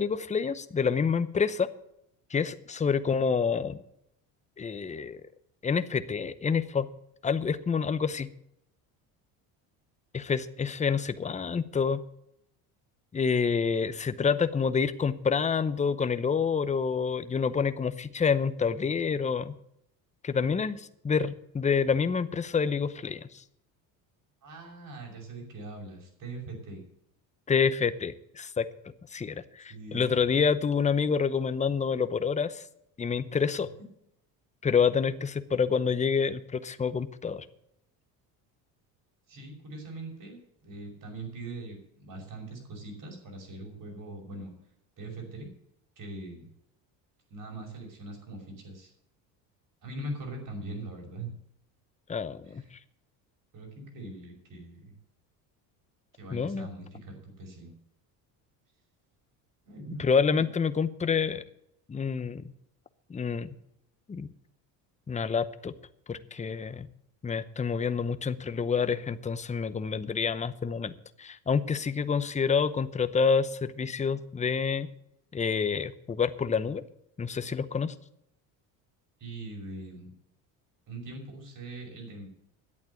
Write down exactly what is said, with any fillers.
League of Legends, de la misma empresa, que es sobre como eh, N F T, N F O, algo, es como algo así. F, F no sé cuánto. Eh, se trata como de ir comprando con el oro y uno pone como fichas en un tablero, que también es de, de la misma empresa de League of Legends. Ah, ya sé de qué hablas. T F T. T F T, exacto, así era. El Sí. otro día tuve un amigo recomendándomelo por horas y me interesó, pero va a tener que ser para cuando llegue el próximo computador. Sí, curiosamente, eh, también pide bastantes cositas para hacer un juego, bueno, T F T, que nada más seleccionas como fichas. A mí no me corre tan bien, la verdad. Ah, Pero qué increíble que, que no, vayas a no. modificar tu P C. Ay, pero Probablemente me compre un- un- una laptop porque me estoy moviendo mucho entre lugares, entonces me convendría más de momento. Aunque sí que he considerado contratar servicios de eh, jugar por la nube. No sé si los conoces. y de un tiempo usé el de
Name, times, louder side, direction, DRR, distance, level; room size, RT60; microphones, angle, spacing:
voice 1, 0.0-1.7 2.3-3.8 4.6-5.2 5.6-6.9 7.2-8.3 10.1-12.0 13.1-19.5 20.2-23.4 27.5-28.7 29.1-32.6 33.0-33.7 34.6-37.4 52.1-52.6 56.3-56.7 60.0-61.4 61.9-62.4 63.1-63.5 64.1-64.3 65.1-65.7 66.1-66.9 67.2-70.9 71.2-74.9 75.3-76.8 77.2-77.9, left 6 dB, 15° left, 13 dB, 0.8 m, -28 dB
voice 2, 24.4-26.8 29.7-30.1 39.3-44.5 45.0-45.5 46.0-46.5 47.3-48.9 49.8-51.3 52.4-52.7 53.5-55.0 56.1-57.7 59.7-60.5 79.2-80.1 80.9-82.3, right 2 dB, 50° right, 2 dB, 5.9 m, -41 dB
11.0 x 8.5 x 8.4 m, 0.77 s
supercardioid pair, 105°, 42 cm